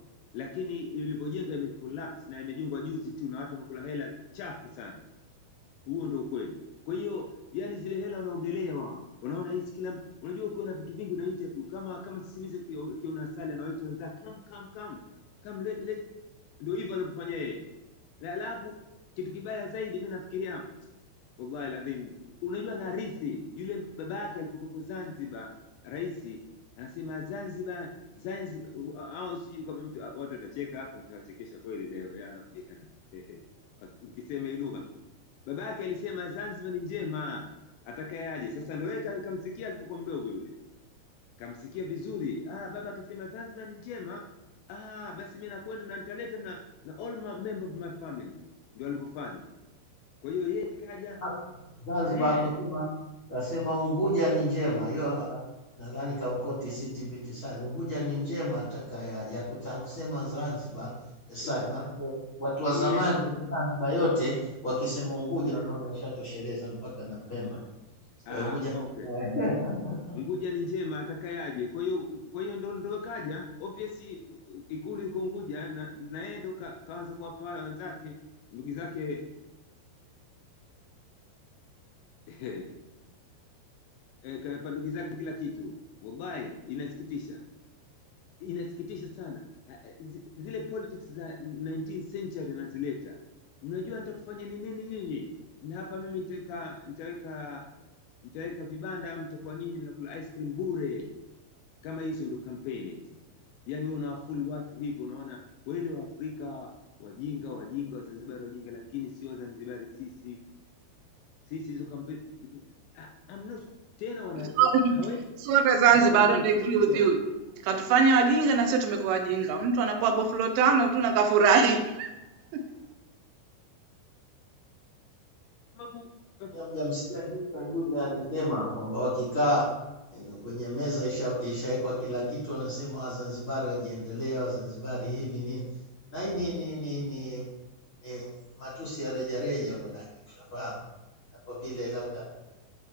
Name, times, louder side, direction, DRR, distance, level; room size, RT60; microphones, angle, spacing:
voice 1, 0.3-5.0 5.9-6.6 6.9-15.0 15.4-16.0 16.6-17.6 18.2-18.8 19.2-20.7 21.4-22.2 22.4-25.5 25.8-26.4 26.8-33.4 33.8-34.8 35.5-37.5 37.9-40.5 41.4-44.2 44.7-48.4 48.8-49.5 50.2-51.2 52.1-52.5 61.4-61.6 62.7-63.1 68.3-69.1 70.1-78.2 78.5-79.2 82.3-82.7 84.2-87.4 88.4-93.2 93.6-95.3 95.6-97.6 98.3-101.1 101.8-103.2 103.7-105.4 105.7-106.7 107.0-110.4 111.5-112.6 113.0-113.7 114.0-114.7 114.9-115.3 115.9-117.1 125.7-126.1 126.4-126.6, left 5 dB, 80° left, 2 dB, 2.6 m, -37 dB
voice 2, 51.8-52.8 53.3-55.4 55.8-60.9 61.3-62.1 62.4-64.4 64.6-67.6 68.3-70.2 126.5-129.7 130.1-135.6 136.1-137.4 138.0-138.3 138.6-140.0 140.3-140.7 141.5-142.2, equal, 45° left, -10 dB, 1.9 m, -31 dB
voice 3, 114.6-114.9 115.4-117.2 117.6-122.1 122.5-122.6, right 5 dB, 85° right, 5 dB, 3.3 m, -22 dB
9.8 x 4.4 x 3.6 m, 0.98 s
omnidirectional pair, 5.5 m